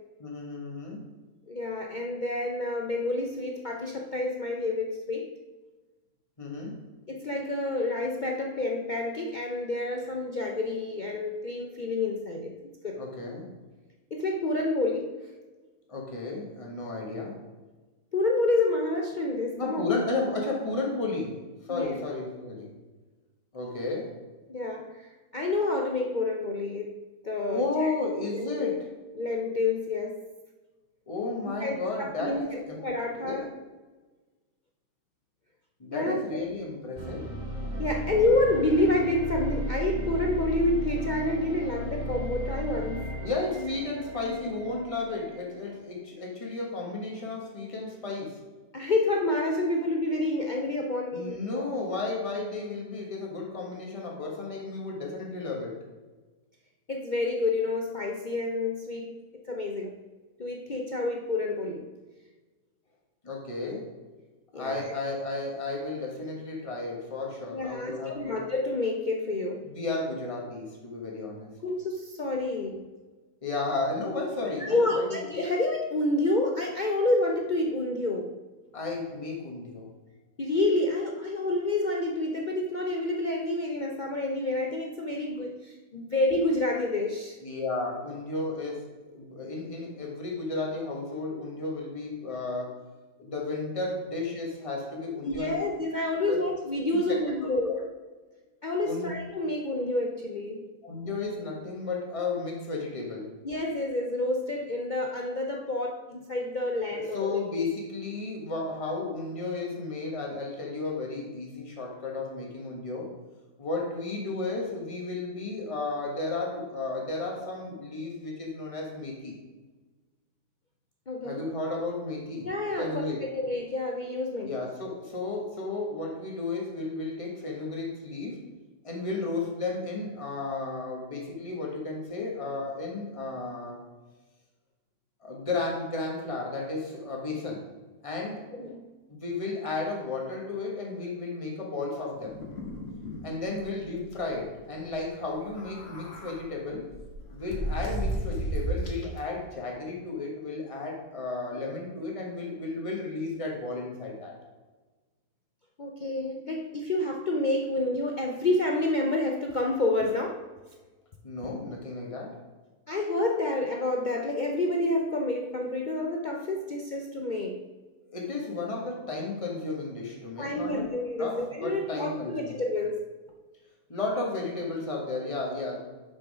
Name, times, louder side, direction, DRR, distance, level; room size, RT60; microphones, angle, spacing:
voice 1, 0.2-1.0 6.4-6.8 13.0-13.4 15.9-17.4 19.6-21.4 21.7-22.7 23.5-24.1 27.5-28.9 31.1-32.8 33.2-33.4 35.8-37.3 43.2-48.4 51.1-55.8 63.2-63.9 64.5-68.5 69.6-71.5 73.4-75.2 78.7-79.9 87.4-92.7 93.2-95.6 96.3-96.4 97.1-97.8 98.8-99.1 100.8-103.3 106.9-113.1 113.6-119.4 121.2-122.5 122.8-123.3 124.4-128.4 128.8-133.8 135.2-137.6 138.0-138.4 139.1-142.4 143.2-146.9 147.3-154.3 161.2-162.4 168.1-170.9 171.2-172.6 173.9-175.8, left 3 dB, 20° left, -1 dB, 1.5 m, -33 dB
voice 2, 1.5-5.3 7.1-12.6 12.8-13.0 14.1-15.2 18.1-19.8 21.7-22.0 24.5-27.0 27.2-27.9 28.3-28.8 29.1-30.2 31.4-33.5 35.9-36.2 37.8-43.2 48.7-51.7 56.9-59.9 60.4-61.9 64.5-64.8 67.5-69.7 71.6-72.8 74.4-78.3 80.4-87.4 95.3-97.7 98.6-100.6 103.4-107.4 121.1-121.4 122.4-124.5 138.5-138.8 155.8-160.4 162.9-167.6 170.4-173.0, left 2 dB, 70° left, 1 dB, 0.4 m, -29 dB
sound 1, 37.0-46.0, equal, 10° right, 2.1 m, -35 dB
sound 2, 142.2-143.2 143.6-143.7 144.0-144.2 145.4-146.4 146.9-149.2, right 1 dB, 40° left, 1.5 m, -33 dB
6.4 x 6.0 x 4.9 m, 1.3 s
omnidirectional pair, 1.7 m